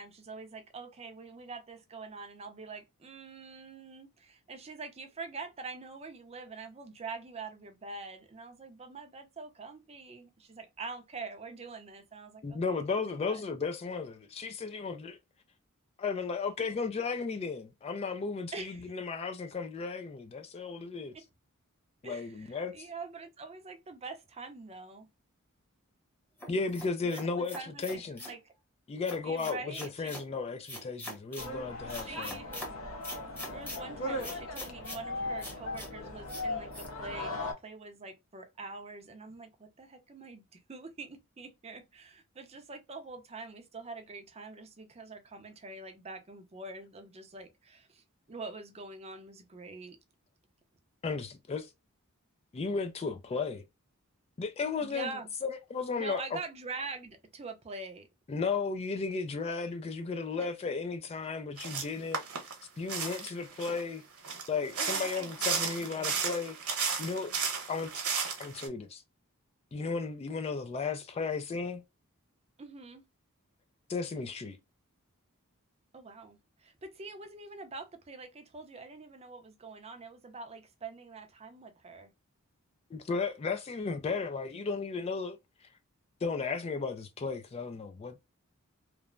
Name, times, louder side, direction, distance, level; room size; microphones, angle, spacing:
voice 1, 0.0-13.4 18.5-19.0 21.1-21.2 22.0-25.1 27.0-28.5 29.2-30.1 31.8-32.6 33.5-50.0 54.8-55.3 56.0-58.1 63.1-63.4 64.8-66.3 72.6-73.0 75.9-82.1, right 3 dB, 30° right, 0.5 m, -45 dB
voice 2, 12.4-15.2 16.0-21.1 22.0-22.8 26.5-28.3 28.9-32.4 51.0-51.7 52.5-53.7 54.4-55.1 55.4-56.2 58.3-62.2 62.8-67.3 67.7-68.0 68.4-69.0 69.7-71.8 73.9-74.6 82.9-85.4 86.2-88.2, left 4 dB, 30° left, 0.3 m, -34 dB
sound 1, 26.4-28.4 29.0-30.3 30.7-31.5 31.9-32.7 33.0-33.8 34.2-35.0 35.4-35.9 36.3-36.4 36.7-36.9, left 1 dB, 10° left, 0.9 m, -43 dB
sound 2, 31.4-37.5, left 2 dB, 65° left, 0.8 m, -38 dB
Woodland Walk, 61.6-61.8 62.1-63.8 64.2-68.7, right 6 dB, 80° right, 0.9 m, -34 dB
3.1 x 2.0 x 2.3 m
head